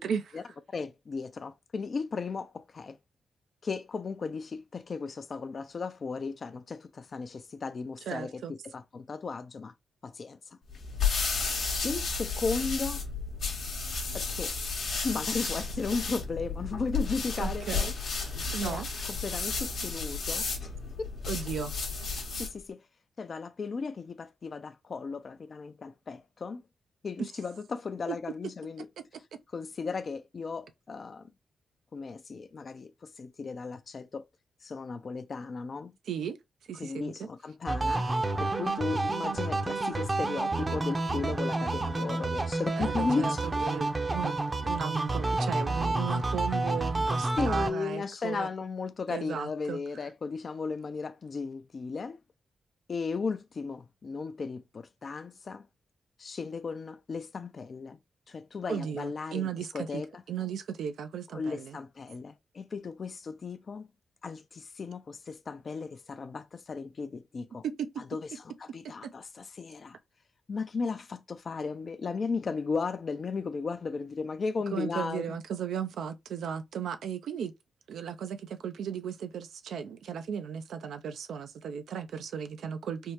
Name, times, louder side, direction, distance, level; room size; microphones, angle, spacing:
voice 1, 0.0-0.5 8.1-8.5 17.4-17.9 18.5-18.9 21.3-21.7 36.1-36.4 36.7-37.3 42.8-44.4 44.6-48.5 49.1-49.8 58.7-60.0 60.3-61.8 67.6-67.9 74.7-77.5 77.9-83.1, right 7 dB, 80° right, 0.4 m, -35 dB
voice 2, 0.7-3.0 3.6-9.7 10.0-10.4 11.8-13.0 14.1-14.5 15.0-17.9 18.6-20.5 21.0-21.1 22.4-22.8 23.2-26.6 27.0-28.9 29.5-31.3 31.9-34.2 34.6-35.9 36.8-43.4 47.4-52.2 52.9-55.7 56.2-58.0 58.3-60.1 61.3-63.9 64.2-67.6 68.0-70.0 70.5-75.4, left 4 dB, 55° left, 0.4 m, -35 dB
sound 1, 10.7-22.6, left 4 dB, 70° left, 0.9 m, -33 dB
sound 2, 37.7-47.7, right 2 dB, 30° right, 0.6 m, -29 dB
3.4 x 2.0 x 2.9 m
supercardioid pair, 50°, 0 cm